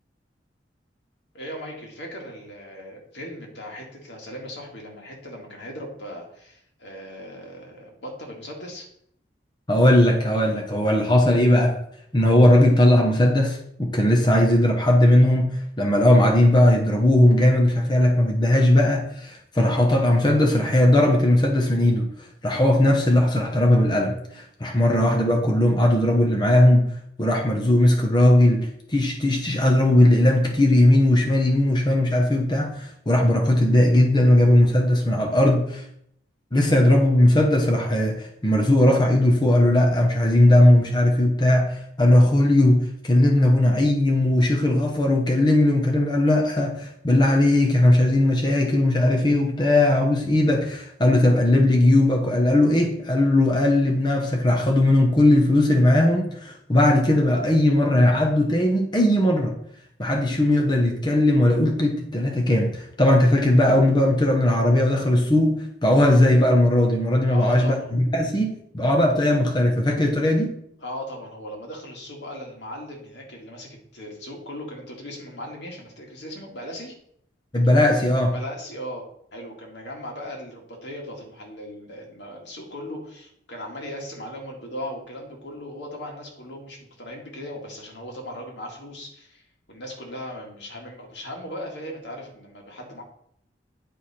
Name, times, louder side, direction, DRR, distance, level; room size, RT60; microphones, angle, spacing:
voice 1, 1.3-8.9 67.3-67.9 70.8-76.9 78.3-93.0, left 1 dB, 80° left, 0 dB, 2.1 m, -38 dB
voice 2, 9.7-11.7 12.1-22.1 22.4-26.9 27.2-35.8 36.5-59.6 60.0-70.5 77.5-78.3, left 1 dB, 25° left, 2 dB, 0.9 m, -18 dB
9.9 x 4.9 x 4.3 m, 0.69 s
head